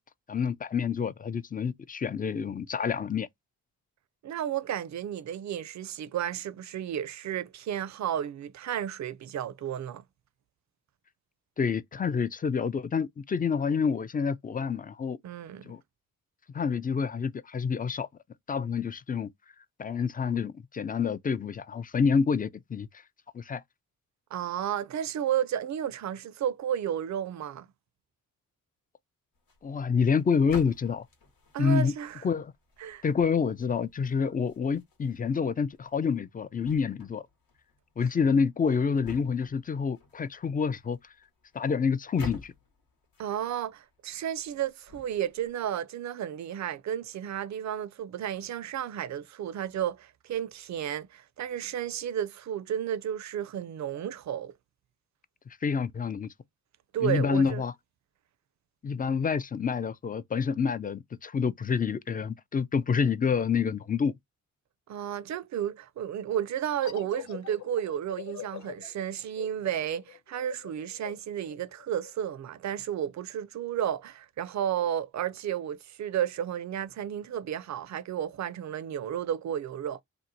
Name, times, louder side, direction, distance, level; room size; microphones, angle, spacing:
voice 1, 0.3-3.3 11.6-15.2 15.6-15.8 16.5-18.1 18.5-19.3 19.8-22.9 23.3-23.6 29.6-31.1 31.6-31.9 32.2-32.5 33.0-37.2 38.0-41.0 41.5-42.5 55.6-56.3 57.0-57.7 58.8-64.1, left 6 dB, 25° left, 0.3 m, -28 dB
voice 2, 4.2-10.0 15.2-15.7 24.3-27.7 31.5-32.2 32.8-33.0 43.2-54.5 56.9-57.6 64.9-80.0, right 10 dB, 55° right, 0.5 m, -32 dB
Body Hitting Wooden Door, 29.4-45.5, left 3 dB, 90° left, 1.1 m, -50 dB
sound 1, 66.8-72.1, left 10 dB, 55° left, 0.7 m, -44 dB
2.8 x 2.1 x 3.8 m
supercardioid pair, 50°, 34 cm